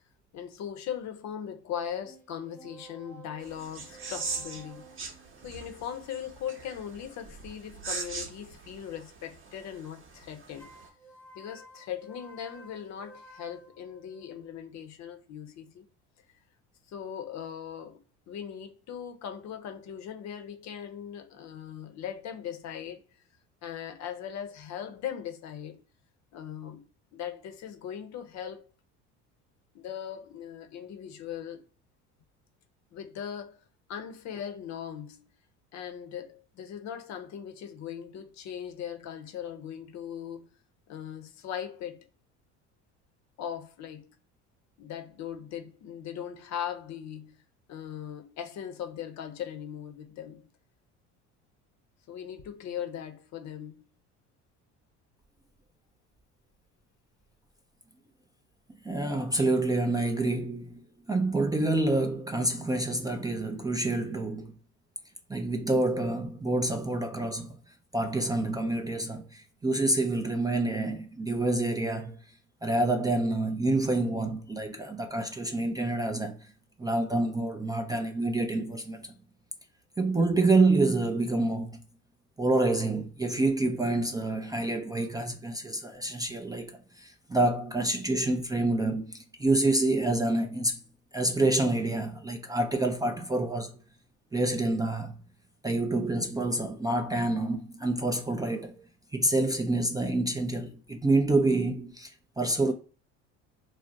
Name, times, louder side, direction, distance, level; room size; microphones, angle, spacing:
voice 1, 0.3-4.9 5.4-10.7 11.3-15.9 16.9-23.0 23.6-25.8 26.3-26.8 27.1-28.7 29.7-31.6 32.9-33.6 33.9-35.3 35.7-40.5 40.9-42.1 43.4-44.1 44.8-47.3 47.7-50.5 52.1-53.8, left 9 dB, 55° left, 0.7 m, -39 dB
sound 1, 1.9-7.2 10.6-14.5, right 2 dB, 5° left, 1.1 m, -53 dB
sound 2, 3.4-10.9, right 4 dB, 40° right, 0.8 m, -41 dB
voice 2, 58.8-64.5 65.3-67.6 67.9-72.2 72.6-76.4 76.8-79.1 80.0-81.8 82.4-90.8 91.1-93.8 94.3-95.2 95.6-98.8 99.1-102.7, right 2 dB, 10° right, 0.4 m, -27 dB
2.3 x 2.0 x 3.8 m
supercardioid pair, 80°, 34 cm